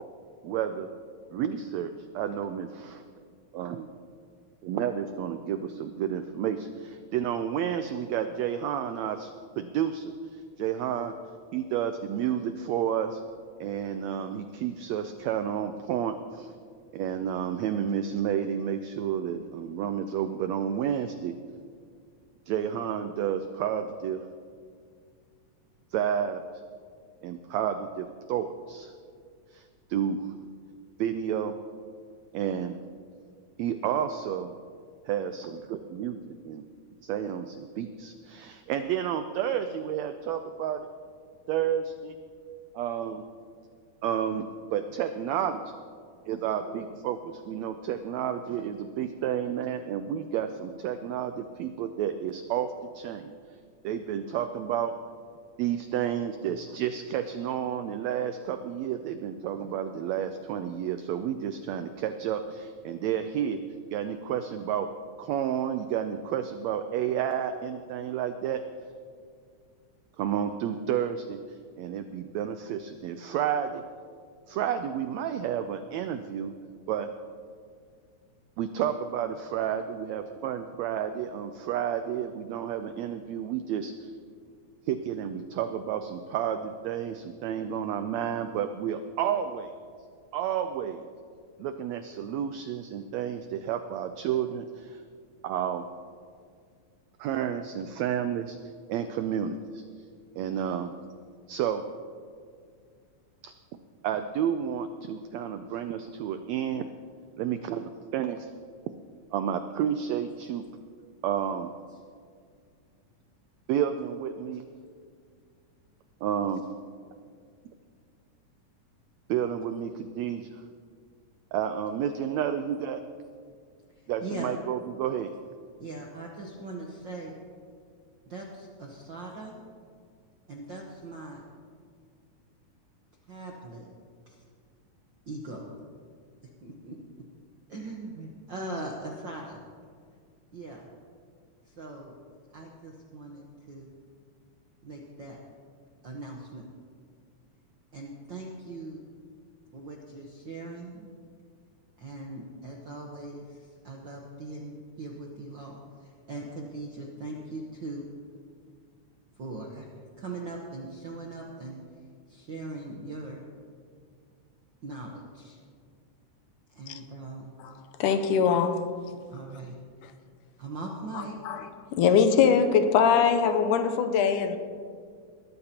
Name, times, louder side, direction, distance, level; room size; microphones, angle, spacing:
voice 1, 0.4-0.9 1.3-3.0 3.5-3.9 4.6-9.3 9.6-11.1 11.5-13.2 13.6-16.5 16.9-21.4 22.5-24.3 25.9-26.4 27.2-28.9 29.5-29.6 29.9-30.2 31.0-31.6 32.3-32.8 33.6-34.5 35.1-36.6 37.0-40.9 41.5-42.1 42.7-43.2 44.0-44.4 44.7-45.7 46.3-53.3 53.8-54.9 55.6-63.6 63.9-64.9 65.2-68.6 70.2-71.4 71.8-73.8 74.5-76.5 76.9-77.1 78.6-84.1 84.9-89.7 90.3-91.1 91.6-95.0 95.4-95.8 97.2-98.6 98.9-99.8 100.4-100.9 101.5-101.8 103.4-103.5 104.0-106.9 107.4-108.5 109.3-110.6 111.2-111.7 113.7-114.6 116.2-116.6 119.3-120.5 121.5-123.0 124.1-125.3, right 9 dB, 90° right, 1.5 m, -31 dB
voice 2, 124.2-124.5 125.8-127.3 128.2-129.6 130.5-131.4 133.3-133.9 134.3-134.4 135.3-135.9 136.6-137.0 137.7-139.6 140.5-140.9 141.6-142.1 142.5-143.9 144.8-145.4 146.0-146.6 147.9-149.0 149.7-151.1 152.0-158.1 159.4-159.9 160.2-161.8 162.3-163.4 164.8-165.6 166.7-167.5 169.3-169.7 170.6-171.4, right 2 dB, 70° right, 1.1 m, -40 dB
voice 3, 168.0-168.9 171.5-171.6 171.9-174.6, left 6 dB, 80° left, 2.2 m, -22 dB
20.0 x 13.5 x 2.9 m
omnidirectional pair, 3.7 m